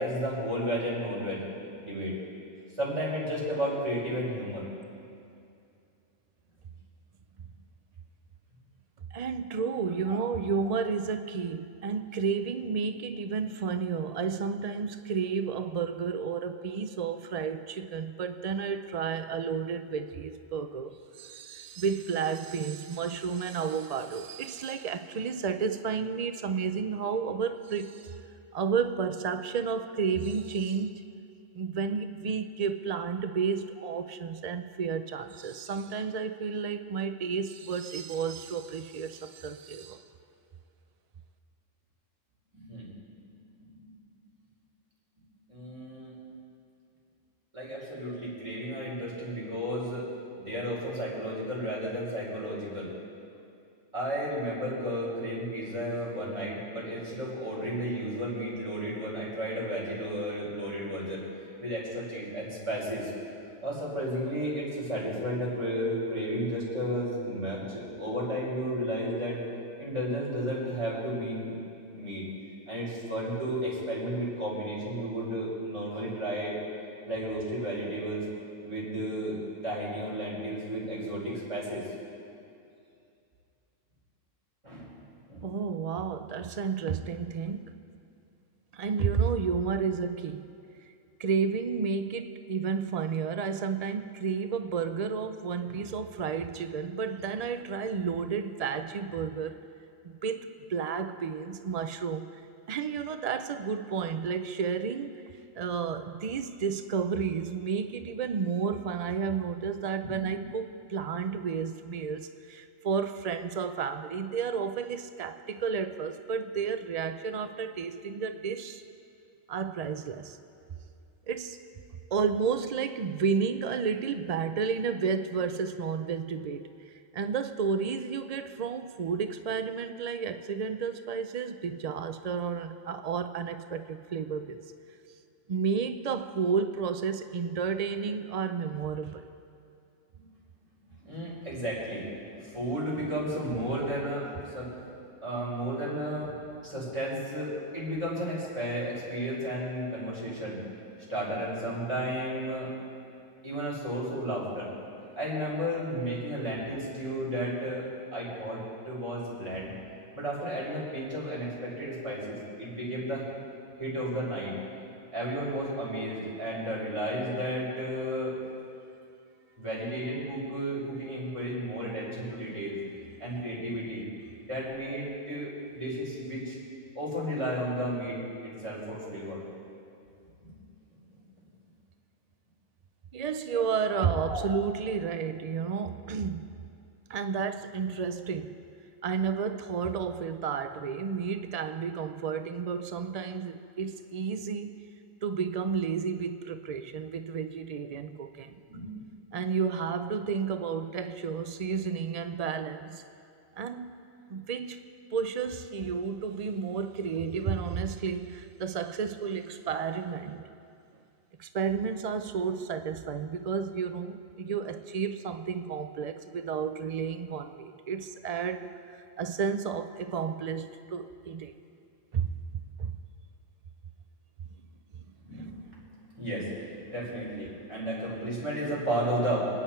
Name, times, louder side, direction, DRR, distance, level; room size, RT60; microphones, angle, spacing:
voice 1, 0.0-1.4 1.8-2.1 2.8-4.6 9.5-9.7 10.0-10.2 42.5-42.9 43.6-43.8 45.5-46.1 47.5-50.1 50.3-52.9 53.9-61.2 61.6-63.1 63.6-69.4 69.8-71.5 71.9-72.2 72.7-76.6 77.0-78.2 78.6-81.8 84.6-85.0 85.3-85.5 95.7-95.8 110.0-110.2 140.1-140.3 141.0-142.1 142.4-144.8 145.2-146.3 146.6-150.6 151.1-152.7 153.4-154.7 155.2-159.7 160.1-163.2 163.8-164.5 165.1-168.4 169.6-172.8 173.2-174.0 174.4-176.6 176.9-179.4 183.5-184.4 198.7-199.0 225.2-225.6 226.2-226.5 226.9-229.4, equal, 25° right, -7 dB, 5.0 m, -33 dB
voice 2, 9.1-28.2 28.5-31.1 31.5-40.0 85.4-87.8 88.7-90.4 91.2-99.6 100.2-102.3 102.7-105.2 105.6-118.8 119.5-120.4 121.3-121.6 122.1-134.6 135.5-139.3 171.8-171.9 183.1-186.5 187.1-188.6 189.0-194.7 195.2-198.6 199.3-203.0 203.6-204.0 204.3-204.9 205.1-210.5 211.4-221.5 222.1-223.0, right 6 dB, 90° right, 9 dB, 0.3 m, -31 dB
26.5 x 9.5 x 4.4 m, 2.5 s
omnidirectional pair, 1.4 m